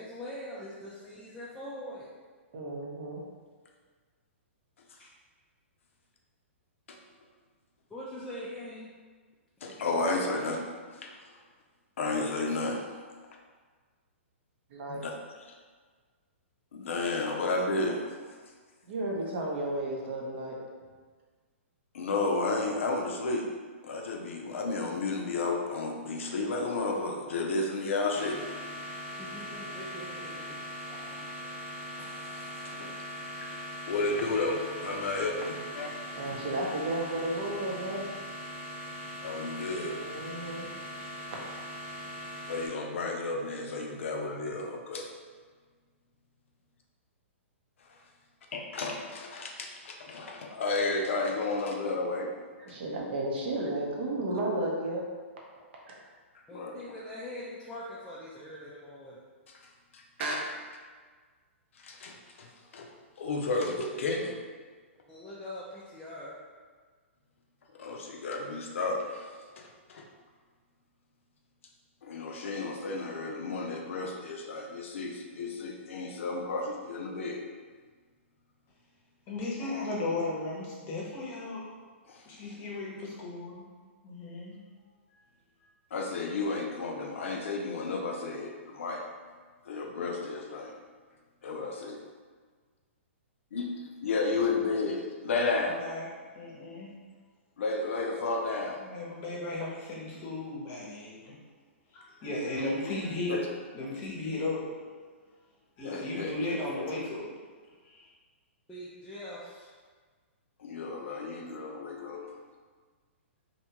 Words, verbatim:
as well. It's the season for it. Mm-hmm. What you say, Kenny? Oh, I ain't say nothing. I ain't say nothing. Like, damn, what I did? You heard me telling your ass the other night. No, I ain't. I went to sleep. I just be, I be on mute and be out, on, be sleep like a motherfucker. Just listen to y'all shit. What it do though? I'm not here. Oh shit, I can go for the board, man. Oh, you good? Mm-hmm. So you gonna bring it up then so you got what it is, okay. How everything going on the other way? Shit, I've been chilling, cool, my luck, yeah. Well, people in their head twerking for this early in the morning. Who's twerking? Kenny? Look at her P T R. Oh, she gotta be stopped. You know, she ain't gonna stay in there early in the morning. That breast is like, it's six, it's sixteen, seven o'clock, she's still in the bed. Bitch, I got a daughter. I'm definitely up. She's getting ready for school. Mm-hmm. I said, you ain't come up. I ain't taking one up. I said, Mike, your breast test thing. That's what I said. Yeah, you in bed. Lay down. Mm-hmm. Lay, lay the fuck down. Baby, I have to send school, baby. Yeah, and them feet hit. Them feet hit up. Yeah, you do that on the wake up. Big Jeff. Yo, like, you ain't gonna wake up.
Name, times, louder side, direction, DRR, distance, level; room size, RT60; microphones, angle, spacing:
voice 1, 0.0-2.1 7.9-8.9 22.6-22.7 29.2-30.5 30.9-31.3 56.5-59.2 65.1-66.4 108.7-109.7 111.1-111.2, left 1 dB, 5° left, -9 dB, 0.3 m, -43 dB
voice 2, 2.5-3.2 14.7-15.0 18.9-20.6 36.1-38.1 39.8-40.7 52.6-55.0 55.9-56.0 60.2-60.4, right 1 dB, 55° right, -2 dB, 0.6 m, -33 dB
voice 3, 9.6-10.6 10.9-11.3 12.0-13.1 14.9-15.5 16.7-18.1 21.9-23.4 23.8-28.4 32.0-32.9 33.9-35.9 39.2-40.0 42.5-45.1 47.9-48.0 48.5-52.3 56.5-56.8 59.9-60.0 61.8-62.9 63.2-64.4 67.7-70.0 72.0-77.4 82.1-82.2 85.9-89.0 89.6-90.8 91.4-92.0 93.5-93.7 94.0-95.8 97.6-98.8 102.6-102.9 103.3-103.4 105.8-106.9 110.6-112.3, left 3 dB, 75° left, 1 dB, 0.5 m, -32 dB
sound 1, 28.1-42.7, equal, 25° right, 0.9 m, -41 dB
voice 4, 79.3-81.6 82.3-83.6 84.0-84.6 95.7-96.1 96.3-96.9 98.8-101.3 101.9-103.4 103.7-104.7 105.8-107.3 107.8-108.1, left 2 dB, 30° left, -4 dB, 0.7 m, -35 dB
2.7 x 2.2 x 2.8 m, 1.5 s
hypercardioid pair, 135°, 7 cm